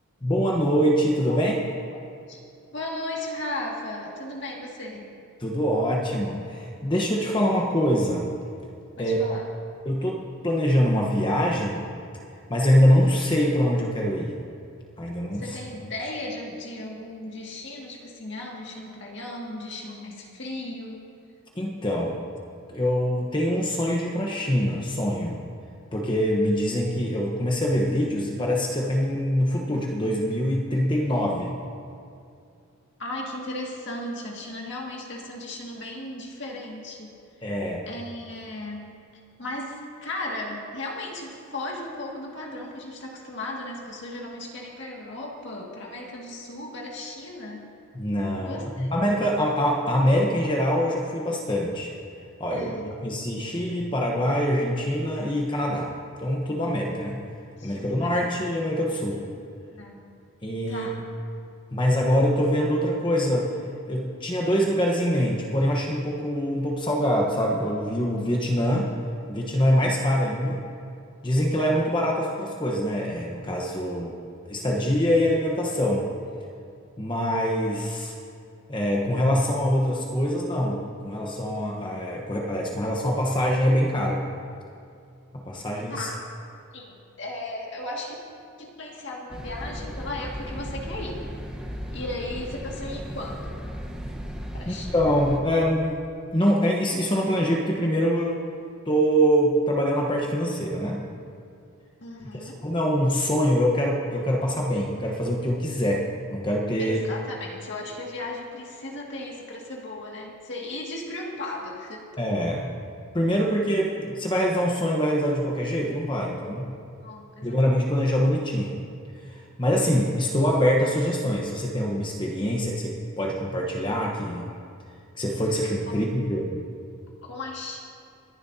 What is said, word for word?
Boa noite, tudo bem? Boa noite, Rafa. Tudo bem, e você? Tudo ótimo. Deixa eu te falar uma coisa. Pode falar. Eu estou planejando uma viagem, mas eu ainda não sei para onde eu quero ir. Ainda não Você sei. tem ideia de, de algum destino, tipo assim, ah, um destino praiano, um destino mais frio? Então, eu tenho um sonho de ir para a China, sonho. Porque me dizem que eu comecei a ver vídeos e parece que você tem no futuro, tipo dois mil e trinta e nove. Ai, que interessante. A China realmente deve ser um destino bem diferente. É... Mas, cara, realmente foge um pouco do padrão que a gente está acostumado, né? As pessoas geralmente querem ir para Europa, para América do Sul, para a China. Não. Gostei. América, a, a- a América em geral eu já fui bastante. Ó, eu já Hum, conheci Chile, Paraguai, Argentina e Canadá. Então tudo América, né? América do Norte e América do Sul. tá. E, mas agora eu tô vendo outra coisa. Eu tinha dois lugares em mente, porém eu achei um pouco, um pouco salgado, sabe? Eu vi o Vietnã. O Vietnã é mais caro ainda. Dizem que lá é muito barato as outras coisas, né? No caso, estadia e alimentação. Mas é, com relação a outras coisas, não. Com relação a, é, com, aliás, com relação à passagem é bem caro. A passagens. E, é, eu acho que influenciado na viagem pela época que você quer ir. E aí, você pensou em ir quando? Para a China. Então, é, não, é, isso, isso eu não planejei porque primeiro eu estou trabalhando na parte financeira, né? Porque assim, Uhum. como é um sonho, eu quero, eu quero passar bem, eu quero fazer o que eu quiser. Não quero ter. Exatamente. Eu acho que a viagem precisa ter isso para ser boa, né? Você ir despreocupado. É, primeiro porque você vai realizar um sonho, vai realizar de qualquer jeito? Não vai. Então, Bom, primeiramente exatamente. planejar bonitinho. Mas assim, estou aberto a sugestões. Se você tem alguma experiência que você pode compartilhar, que, que você foi, que você foi incrível. Com a China.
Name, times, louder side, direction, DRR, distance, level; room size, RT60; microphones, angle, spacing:
voice 1, 0.2-1.7 5.4-8.3 9.0-9.2 9.8-11.8 12.5-14.3 15.0-15.6 21.6-22.2 22.7-25.4 25.9-31.5 37.4-37.8 47.9-51.9 52.4-55.9 56.2-57.2 57.6-59.2 60.4-60.9 61.7-63.5 63.9-68.9 69.3-70.6 71.2-74.1 74.5-76.1 77.0-78.1 78.7-84.2 85.4-86.1 94.7-96.0 96.3-98.4 98.9-101.0 102.3-106.0 106.3-107.0 112.2-112.7 113.1-116.7 117.4-118.8 119.3-124.5 125.1-126.6, equal, 20° left, -1 dB, 1.1 m, -24 dB
voice 2, 1.9-2.4 2.7-5.1 9.0-9.4 15.4-21.0 33.0-37.1 37.9-38.9 39.4-47.6 48.5-48.9 52.5-52.9 57.6-58.3 59.7-60.0 60.7-61.0 85.9-86.2 86.7-88.2 88.6-91.2 91.9-93.6 94.5-94.9 102.0-102.6 106.8-112.1 117.0-117.6 127.2-127.8, left 1 dB, 55° left, -2 dB, 2.1 m, -36 dB
sound 1, 89.3-95.4, equal, 5° right, 1.1 m, -36 dB
26.5 x 11.0 x 2.8 m, 2.4 s
head